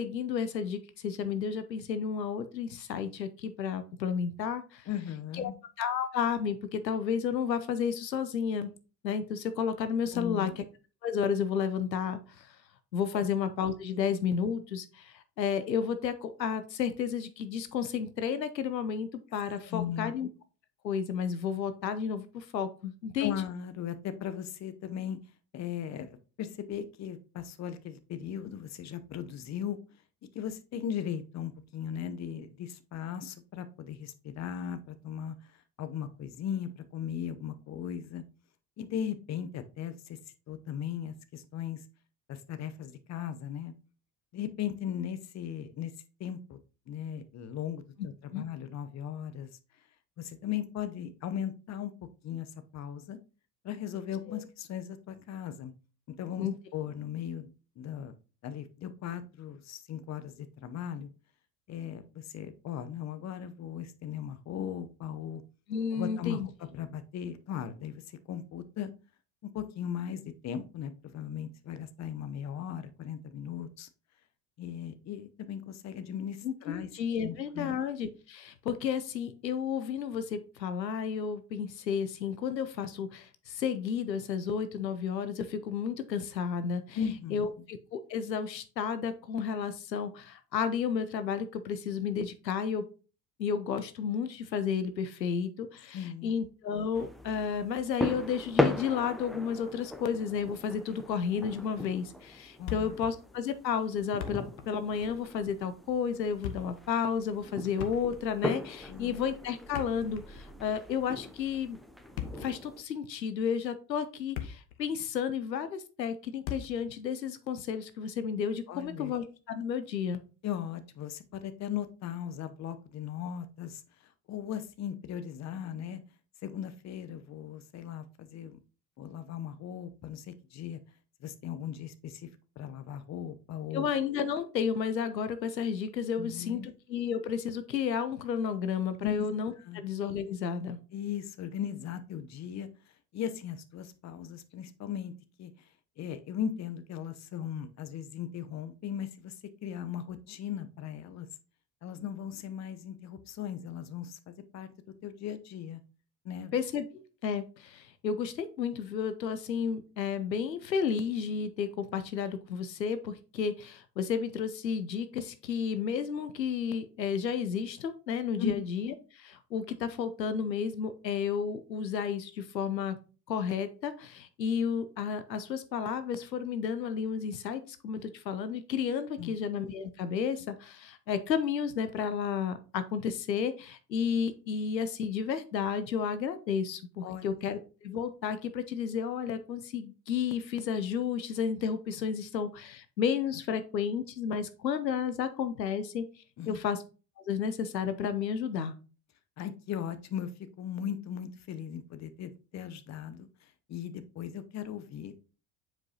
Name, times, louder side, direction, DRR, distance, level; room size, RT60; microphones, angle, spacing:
voice 1, 0.0-4.9 5.3-5.5 5.8-8.7 9.0-10.5 11.0-12.6 12.9-20.3 20.8-23.4 48.3-48.4 54.3-54.4 56.4-56.5 65.7-66.5 76.4-87.0 87.3-92.9 93.4-111.8 112.4-120.2 133.7-140.8 156.5-156.8 157.2-173.0 173.3-196.1 196.5-196.8 197.2-198.7, left 7 dB, 90° left, 11 dB, 0.6 m, -32 dB
voice 2, 4.9-5.5 10.1-10.6 13.1-13.3 13.9-14.0 19.6-20.1 23.2-25.2 25.5-29.8 30.3-35.4 35.8-38.2 38.8-40.2 40.5-41.8 42.3-43.7 44.3-45.9 46.2-46.6 46.9-49.5 50.2-52.5 52.7-53.2 53.6-55.7 56.1-57.5 57.8-58.1 58.4-61.1 61.7-65.4 65.9-68.9 69.4-73.9 74.6-76.9 77.2-77.8 86.9-87.5 95.9-96.3 102.6-102.9 108.9-109.1 118.7-119.1 120.4-126.0 126.4-128.6 129.0-130.8 131.2-132.3 132.6-133.9 136.2-136.7 139.0-139.3 139.6-139.8 140.9-142.7 143.1-145.1 145.4-145.7 146.0-149.4 149.6-151.3 151.8-154.7 155.0-155.8 156.2-156.5 168.4-168.6 179.2-179.4 187.0-187.3 196.4-196.6 199.4-200.3 200.6-205.2, left 9 dB, 35° left, 11 dB, 0.8 m, -38 dB
sound 1, 96.9-112.8, left 1 dB, ahead, 0.5 m, -38 dB
Thump thud, 102.7-103.2 103.4-103.5 104.0-104.7 105.0-105.2 106.2-106.8 107.7-108.4 109.6-110.5 111.9-112.6 113.3-113.5 114.0-114.8 115.1-115.2 116.4-116.9, left 9 dB, 65° left, 1.1 m, -40 dB
7.6 x 4.8 x 2.8 m, 0.35 s
figure-of-eight pair, 65°, 49 cm